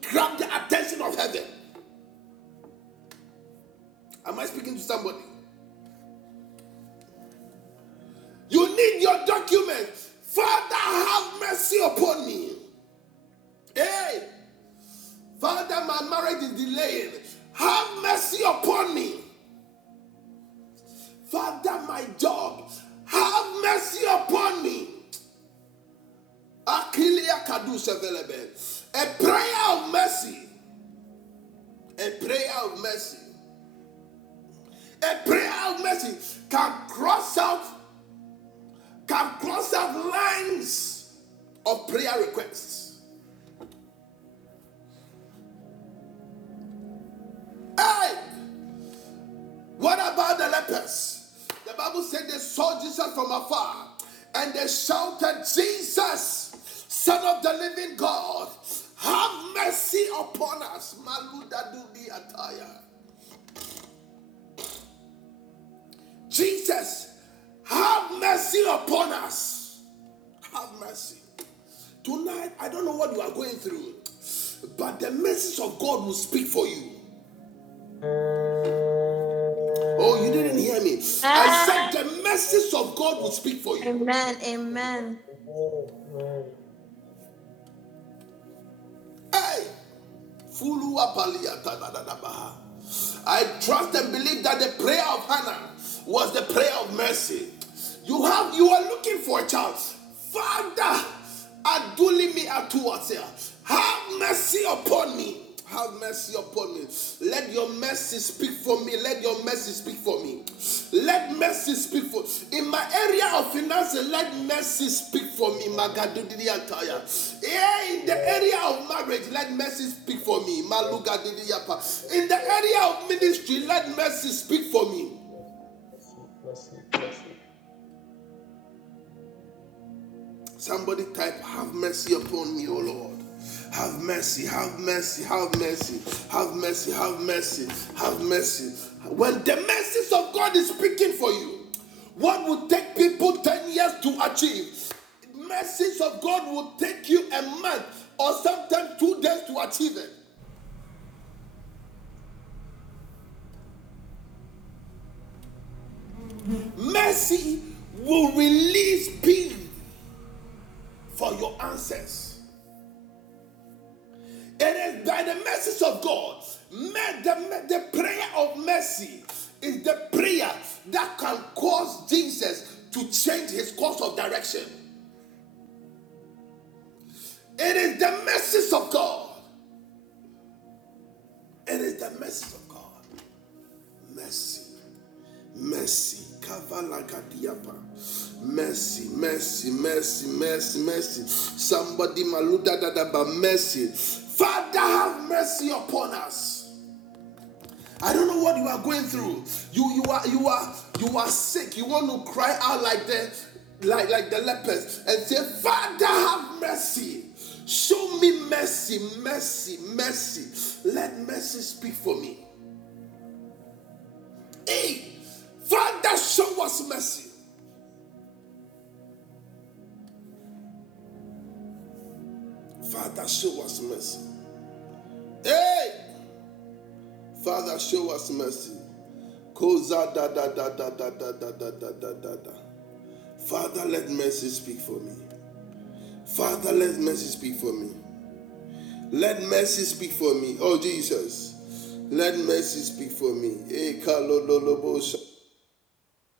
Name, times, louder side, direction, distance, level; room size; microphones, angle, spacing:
voice 1, 0.1-1.3 4.4-4.5 4.9-5.0 8.5-9.8 10.4-12.5 13.8-14.2 15.4-17.0 17.6-19.1 21.3-22.5 23.1-24.8 26.7-28.2 28.9-30.1 32.0-33.0 35.0-36.1 36.5-36.7 37.0-37.6 39.1-40.8 41.7-42.3 47.8-48.1 49.8-50.8 51.8-53.7 54.3-56.2 57.1-58.4 59.0-59.3 59.6-60.2 61.1-61.2 61.5-61.6 66.3-66.8 67.7-69.3 72.1-72.4 72.6-73.5 74.8-76.7 80.0-81.0 81.3-83.8 89.3-89.6 90.6-91.3 91.7-91.8 93.3-95.6 96.1-97.4 98.1-99.7 100.3-101.0 101.6-103.2 103.7-105.3 105.7-106.7 107.2-109.6 110.1-110.3 110.9-112.2 112.5-115.0 115.4-116.1 116.4-117.0 117.4-119.9 120.3-121.2 121.5-121.8 122.1-125.1 130.7-130.8 131.2-132.9 133.7-136.0 136.3-137.7 138.0-138.7 139.2-141.4 142.2-144.6 145.5-147.8 148.2-149.9 156.8-157.1 157.4-157.6 158.0-159.0 159.2-159.5 161.2-161.8 164.6-166.3 166.8-168.8 169.6-170.5 170.9-171.9 172.1-172.5 173.0-174.5 177.6-179.2 181.7-181.9 184.3-184.4 185.6-186.1 186.7-187.0 187.4-187.5 188.4-188.7 189.1-191.2 191.6-193.9 194.4-196.5 198.0-199.4 199.8-200.7 201.0-203.3 203.8-204.8 205.1-207.1 207.7-209.4 209.9-210.1 210.8-211.4 212.1-212.2 214.7-214.9 215.7-217.0 223.0-223.5 225.5-225.9 227.5-228.5 229.6-231.3 231.6-231.7 233.5-234.3 236.4-237.9 239.1-239.9 240.2-241.2 242.1-242.6 243.0-245.2, right 8 dB, 65° right, 0.5 m, -25 dB
voice 2, 78.0-80.7 82.5-82.6 83.2-83.3 85.0-86.5 115.4-116.0 116.9-117.0 118.0-118.4 120.8-121.0 122.4-122.5 123.2-123.3 125.3-125.4 126.1-127.4, left 5 dB, 60° left, 0.7 m, -29 dB
voice 3, 81.2-82.0 83.8-85.2, right 1 dB, 5° right, 0.3 m, -23 dB
sound 1, 150.4-162.3, right 1 dB, 85° right, 2.2 m, -42 dB
10.0 x 4.4 x 6.1 m
cardioid pair, 120°, 0 cm